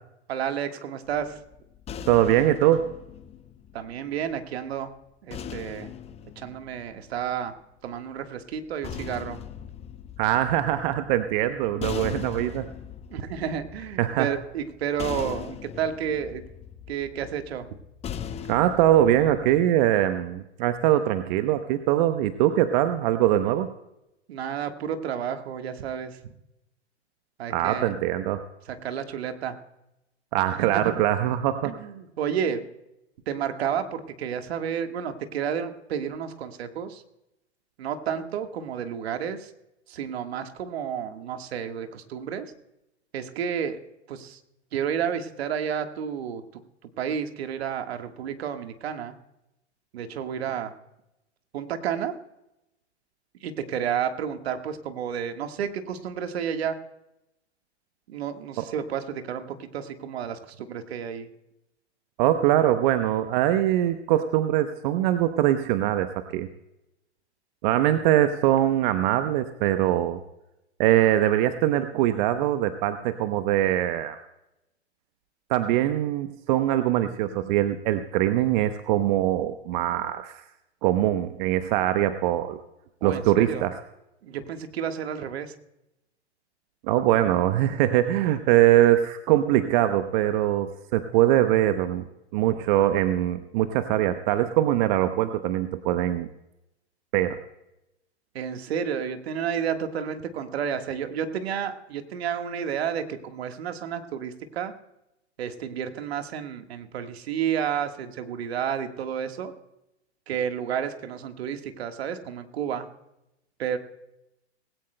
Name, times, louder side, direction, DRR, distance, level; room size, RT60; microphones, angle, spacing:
voice 1, 0.3-1.4 3.7-4.9 5.2-5.9 6.4-7.5 7.8-9.4 13.1-16.4 16.9-17.7 24.3-26.3 27.4-28.0 28.7-29.6 30.5-30.9 31.6-32.6 33.3-37.0 37.8-39.5 39.9-42.5 43.1-43.8 44.1-44.4 44.7-46.6 47.0-49.1 49.9-50.7 51.5-52.1 53.4-56.8 58.1-61.3 83.0-83.6 84.2-85.5 98.3-104.7 105.4-109.5 110.3-112.9 113.6-113.8, right 8 dB, 65° right, 7 dB, 1.6 m, -31 dB
sound 1, 1.1-4.4 5.3-7.6 8.5-19.6, left 8 dB, 20° left, 0.8 m, -40 dB
voice 2, 2.1-2.9 10.2-12.7 14.0-14.3 18.5-23.7 27.5-28.4 30.3-31.7 58.6-58.7 62.2-66.5 67.6-70.2 70.8-74.2 75.5-80.4 80.8-82.6 83.0-83.8 86.9-92.0 92.3-96.3 97.1-97.4, right 12 dB, 45° right, 10 dB, 0.8 m, -22 dB
19.0 x 17.0 x 2.2 m, 0.88 s
hypercardioid pair, 110°, 34 cm